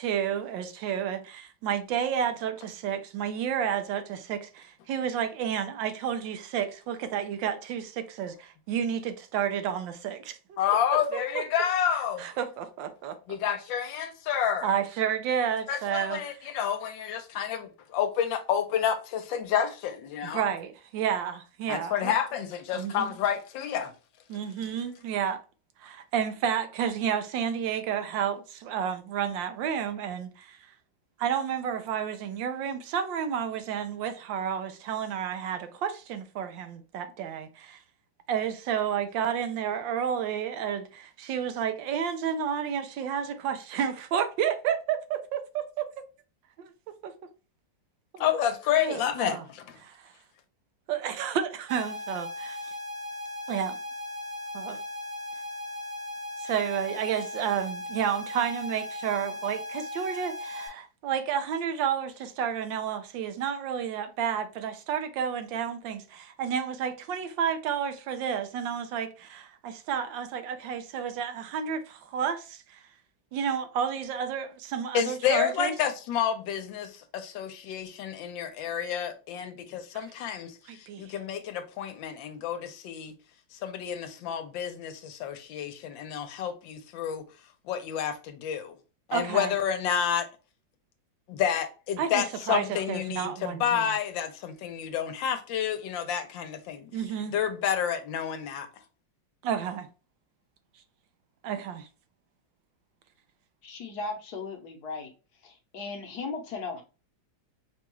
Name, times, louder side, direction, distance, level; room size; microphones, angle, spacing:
voice 1, 0.0-10.6 11.1-11.4 12.2-13.1 14.6-16.5 20.2-22.1 22.7-23.1 24.3-25.4 25.8-30.6 31.2-37.8 38.3-46.0 46.6-46.7 47.0-47.1 48.1-48.2 48.8-49.4 49.8-50.1 50.9-52.6 53.5-53.8 54.5-54.8 56.4-72.8 73.3-75.7 79.9-80.1 80.7-81.0 89.1-89.5 92.0-94.0 96.9-97.3 99.4-99.9 101.4-101.9, right 8 dB, 85° right, 1.4 m, -31 dB
voice 2, 10.6-12.2 13.3-14.7 15.7-20.4 21.7-23.9 48.2-49.8 74.9-80.5 81.0-83.1 83.6-87.2 87.7-88.7 89.1-90.3 91.3-96.9 97.3-98.7, left 9 dB, 85° left, 1.4 m, -29 dB
sound 1, 51.7-60.7, left 1 dB, 65° right, 2.8 m, -37 dB
voice 3, 103.6-105.1 105.4-106.8, left 3 dB, 65° left, 1.2 m, -37 dB
5.1 x 2.3 x 3.0 m
omnidirectional pair, 2.0 m